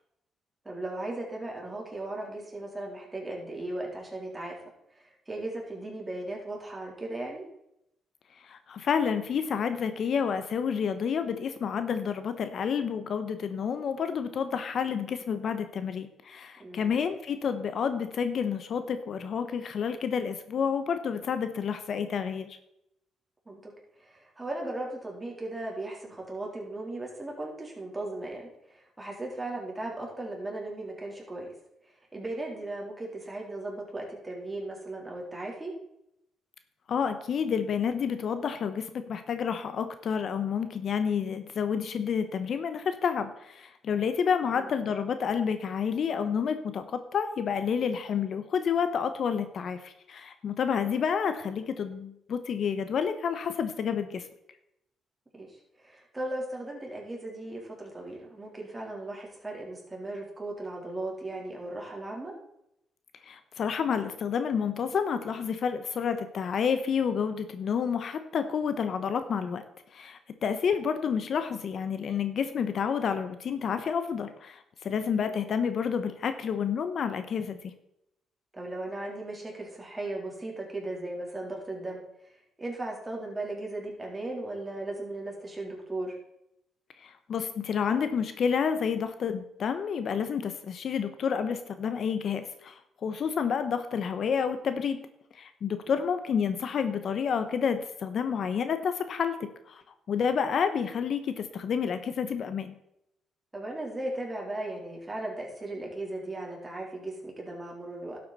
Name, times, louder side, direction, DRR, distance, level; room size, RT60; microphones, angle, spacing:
voice 1, 0.7-4.6 4.9-7.4 16.6-17.0 23.5-31.5 32.1-35.7 44.4-44.8 55.3-62.3 75.2-75.5 78.5-82.3 82.6-86.2 103.5-108.2, right 2 dB, 15° right, -1 dB, 3.5 m, -37 dB
voice 2, 8.4-22.6 36.9-54.2 63.2-69.6 69.9-77.7 87.0-95.0 95.3-99.8 100.1-102.8, left 7 dB, 60° left, 10 dB, 0.8 m, -29 dB
12.0 x 7.8 x 4.1 m, 0.81 s
cardioid pair, 90°, 0 cm